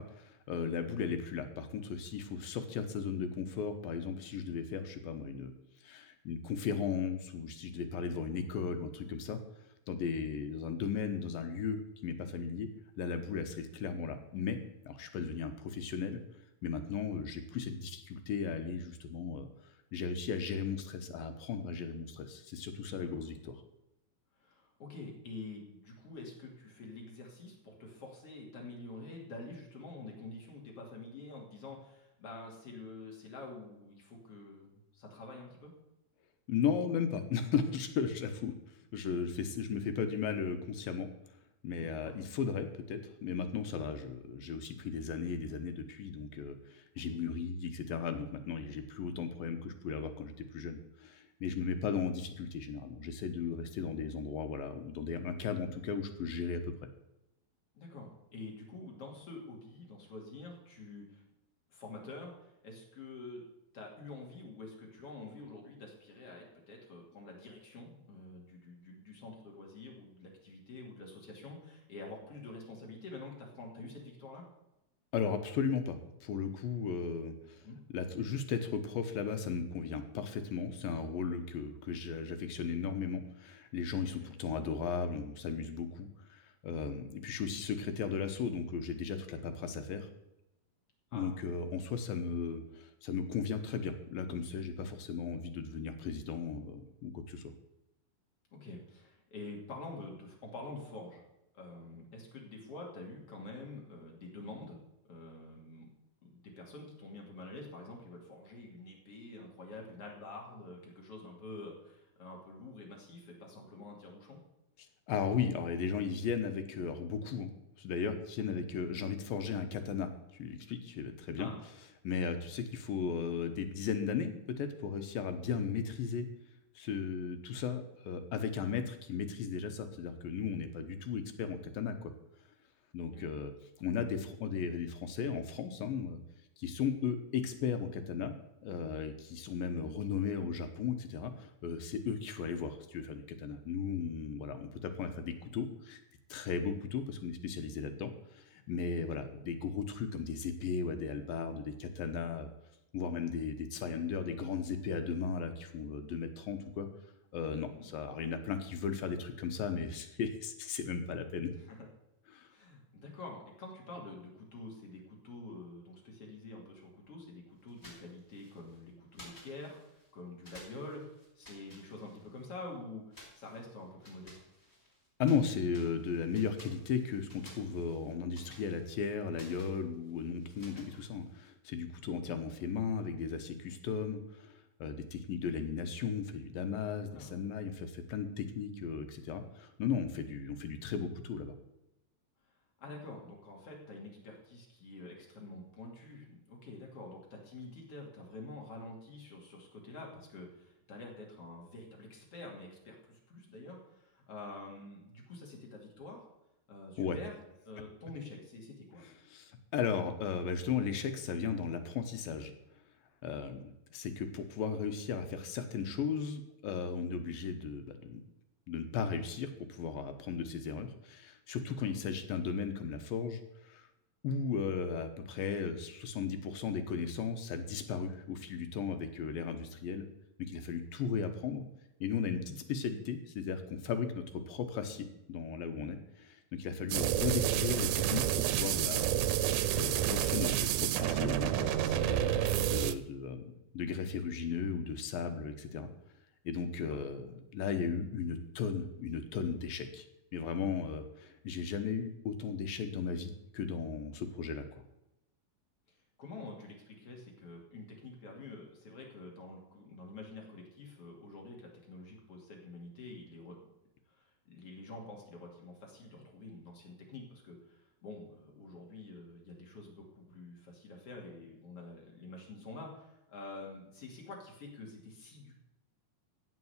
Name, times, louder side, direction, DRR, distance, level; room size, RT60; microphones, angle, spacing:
voice 1, 0.0-5.5 5.8-9.4 9.9-12.7 13.0-14.6 14.9-16.2 16.6-19.5 19.9-23.6 36.5-38.5 38.9-41.1 41.6-56.7 75.1-77.6 77.9-90.1 91.1-97.5 115.1-117.5 117.8-121.5 122.0-126.3 126.8-132.1 132.9-133.5 133.8-136.2 136.6-138.3 138.6-146.0 146.3-152.5 152.9-156.9 157.3-161.5 162.3-162.5 175.2-191.6 207.0-207.2 209.3-212.5 213.2-218.2 218.7-223.9 224.2-230.1 230.4-231.7 232.0-238.2 238.6-239.2 239.7-245.9 246.4-250.1 250.3-254.8, left 6 dB, 90° left, 7 dB, 2.9 m, -36 dB
voice 2, 8.1-8.4 22.9-23.2 24.4-35.7 41.8-42.1 47.0-47.2 57.7-61.2 61.7-63.4 63.7-74.4 77.5-77.8 84.2-84.3 91.1-91.3 91.8-92.0 98.5-101.3 101.5-105.9 106.2-114.4 118.4-118.6 121.4-121.6 128.8-128.9 133.1-133.3 148.7-149.1 157.6-157.9 161.7-161.9 162.4-174.4 180.7-181.0 187.0-187.3 192.8-206.3 206.7-207.3 207.6-209.0 221.6-222.0 246.7-247.0 256.2-263.6 264.1-275.5, left 2 dB, 45° left, -1 dB, 3.5 m, -48 dB
sound 1, 167.7-168.8 169.1-170.1 170.4-172.5 173.1-175.4 175.7-181.5, left 1 dB, 20° left, 3.9 m, -56 dB
sound 2, 236.9-242.9, right 12 dB, 75° right, 1.9 m, -30 dB
15.5 x 5.3 x 8.0 m, 0.89 s
omnidirectional pair, 3.9 m